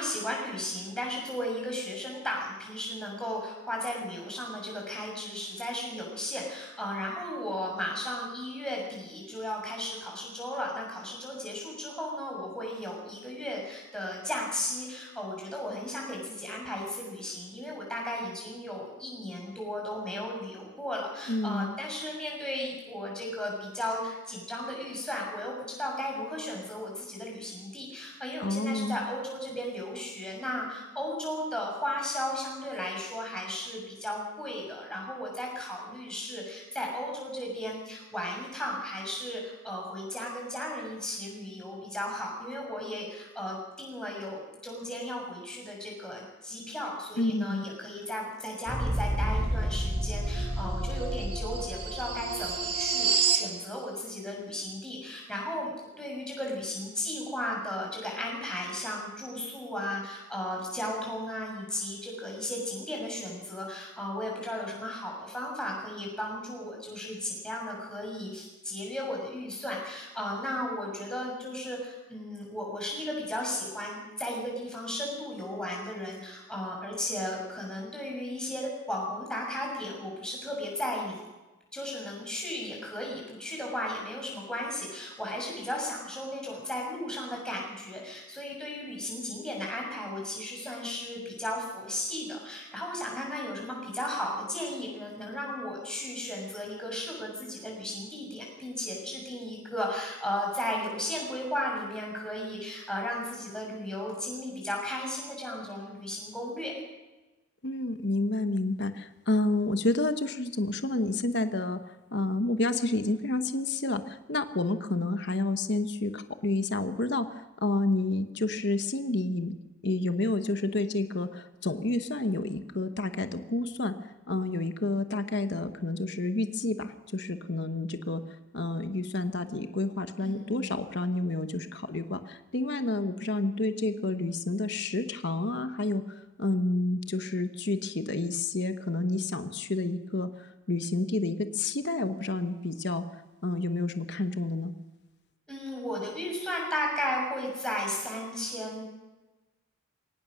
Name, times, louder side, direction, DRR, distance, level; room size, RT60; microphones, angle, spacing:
voice 1, 0.0-55.7 56.0-81.1 81.7-106.7 130.2-130.9 145.5-148.9, left 1 dB, 5° left, -2 dB, 6.8 m, -35 dB
voice 2, 21.3-21.8 28.4-29.0 47.2-47.7 107.6-111.8 112.1-119.6 119.8-124.0 124.3-128.2 128.5-143.1 143.4-144.7, left 2 dB, 55° left, 10 dB, 1.1 m, -30 dB
sound 1, 48.7-53.5, right 3 dB, 25° right, 2.2 m, -29 dB
23.0 x 18.5 x 6.4 m, 1.1 s
head